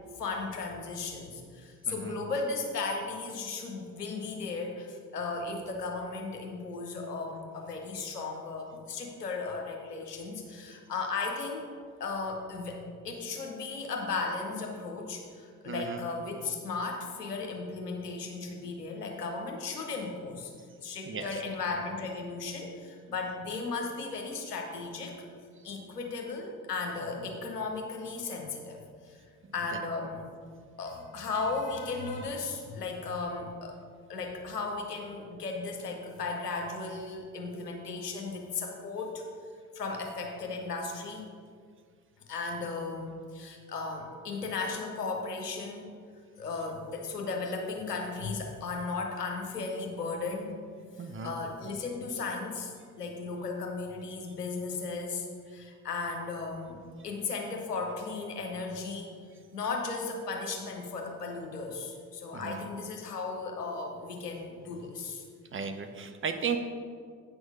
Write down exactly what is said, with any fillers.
fun transitions. So Mm-hmm. global disparities should will be there uh, if the government impose um, a very strong, uh, stricter uh, regulations. Uh, I think uh, w- it should be a balanced approach, like Mm-hmm. uh, with smart, fair implementation should be there. Like government should impose stricter Yes. environment regulation, but they must be very strategic, equitable, and uh, economically sensitive. And That. um, uh, how we can do this, like um, uh, like how we can get this, like by gradual implementation with support from affected industry and um, um, international cooperation, uh, that- so developing countries are not unfairly burdened. Mm-hmm. Uh, listen to science, like local communities, businesses, and um, incentive for clean energy, not just the punishment for the polluters. So I Mm-hmm. think this is how uh, we can do this. I agree. I think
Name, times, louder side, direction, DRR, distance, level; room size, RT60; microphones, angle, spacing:
voice 1, 0.2-11.6 12.0-20.5 20.8-25.2 25.6-29.2 29.5-30.2 30.8-33.8 34.1-39.2 39.7-41.2 42.3-45.8 46.4-50.5 51.0-59.1 59.5-65.2, left 4 dB, 85° left, 2 dB, 1.0 m, -36 dB
voice 2, 15.6-16.0 21.0-21.3 51.0-51.3 62.3-62.6 65.5-66.6, right 6 dB, 25° right, 6 dB, 0.8 m, -35 dB
8.8 x 6.3 x 4.9 m, 2.1 s
figure-of-eight pair, 50°, 46 cm